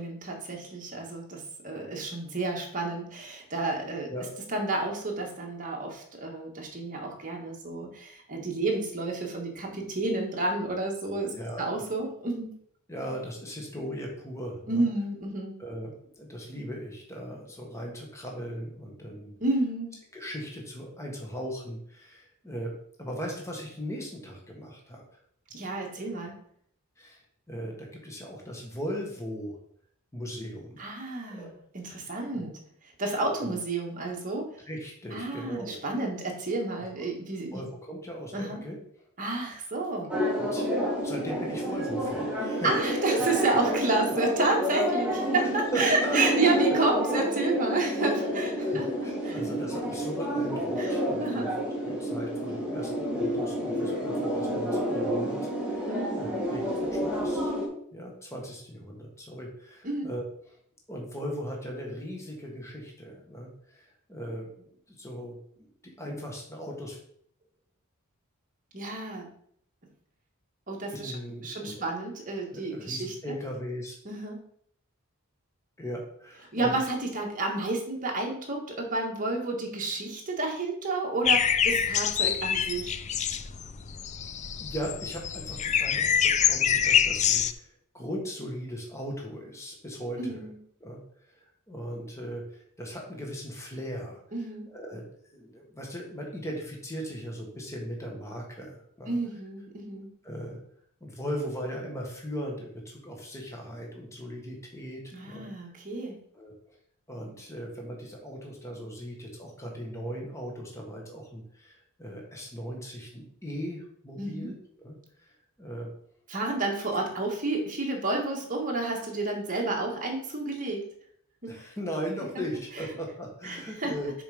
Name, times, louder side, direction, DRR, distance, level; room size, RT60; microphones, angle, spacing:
voice 1, 0.0-4.1 4.5-12.5 14.7-15.5 19.4-19.9 25.5-26.3 30.8-32.6 33.0-34.5 35.1-37.6 38.3-38.6 39.2-40.1 42.6-48.9 49.2-49.4 50.8-50.9 51.2-51.5 55.9-56.2 59.8-60.1 68.7-69.3 70.7-71.2 71.4-73.1 74.0-74.4 76.5-83.0 90.2-90.5 94.3-94.6 99.1-100.1 105.1-106.2 114.2-114.5 116.3-120.8 121.4-121.6 122.8-122.9 123.4-123.9, right 2 dB, 35° right, 0 dB, 1.8 m, -30 dB
voice 2, 11.3-11.8 12.9-14.9 15.6-19.4 20.1-25.2 26.0-26.1 27.0-27.2 27.5-29.6 30.1-30.8 31.3-31.5 32.3-32.4 33.4-33.5 34.7-35.8 37.0-37.1 37.5-38.8 40.2-42.7 45.4-46.8 48.6-57.5 57.9-60.6 60.9-67.0 70.9-71.9 72.5-73.9 75.8-76.7 84.6-90.5 90.8-91.0 91.3-94.2 94.7-95.0 95.3-99.2 100.2-100.6 101.0-105.5 106.3-106.5 107.1-115.3 115.6-115.9 121.5-124.1, equal, 15° left, -1 dB, 1.5 m, -38 dB
sound 1, 40.1-57.7, equal, 5° right, 1.6 m, -29 dB
sound 2, 81.2-87.5, left 8 dB, 30° left, 0.3 m, -26 dB
7.0 x 4.7 x 5.1 m, 0.64 s
head